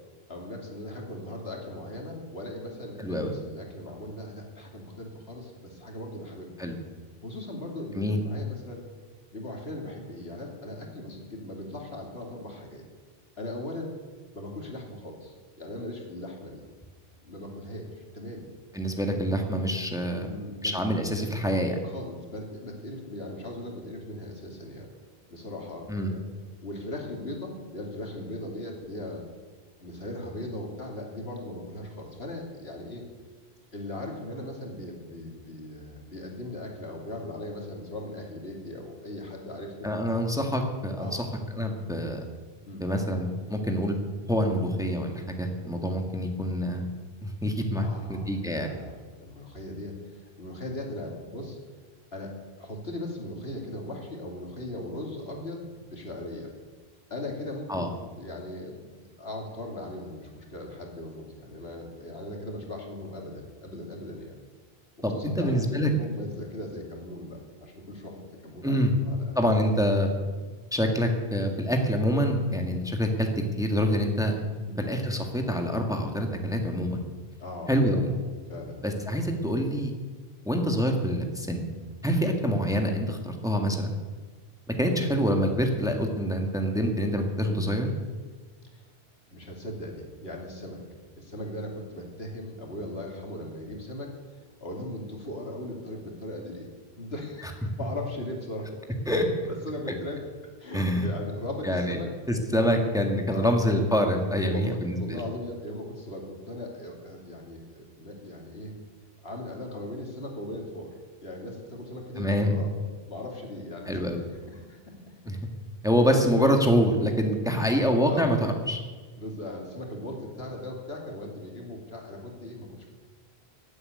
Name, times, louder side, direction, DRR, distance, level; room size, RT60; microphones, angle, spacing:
voice 1, 0.3-6.5 7.2-8.9 9.3-12.8 13.4-13.9 14.3-16.6 17.2-18.5 20.1-20.7 21.8-24.9 25.3-26.2 26.6-29.2 29.8-33.1 33.7-39.9 41.0-41.3 42.7-42.8 47.8-51.6 52.1-56.5 57.1-57.9 58.2-58.8 59.2-64.4 65.2-69.4 74.6-74.9 77.4-78.1 78.5-78.8 88.7-88.9 89.3-90.8 91.2-96.7 97.0-98.7 99.5-100.2 100.6-102.1 103.3-103.6 104.4-108.7 109.2-110.9 111.2-112.8 113.1-114.0 114.3-114.9 117.4-117.5 118.1-118.3 119.2-122.9, left 1 dB, 75° left, 1 dB, 3.0 m, -38 dB
voice 2, 3.0-3.3 6.6-6.7 7.9-8.2 18.7-20.3 20.6-21.8 25.9-26.1 39.8-41.2 41.5-42.2 42.8-44.0 44.3-46.9 47.2-48.7 57.7-57.9 65.0-65.9 68.6-68.9 69.3-70.1 70.7-73.3 73.6-74.4 74.8-77.0 77.7-78.1 78.8-79.9 80.4-81.6 82.0-83.9 84.8-87.9 99.1-99.3 100.7-101.1 101.6-102.0 102.3-105.2 112.2-112.6 113.9-114.2 115.3-115.4 115.8-118.8, equal, 5° right, 3 dB, 1.7 m, -26 dB
16.0 x 8.0 x 9.7 m, 1.4 s
omnidirectional pair, 1.1 m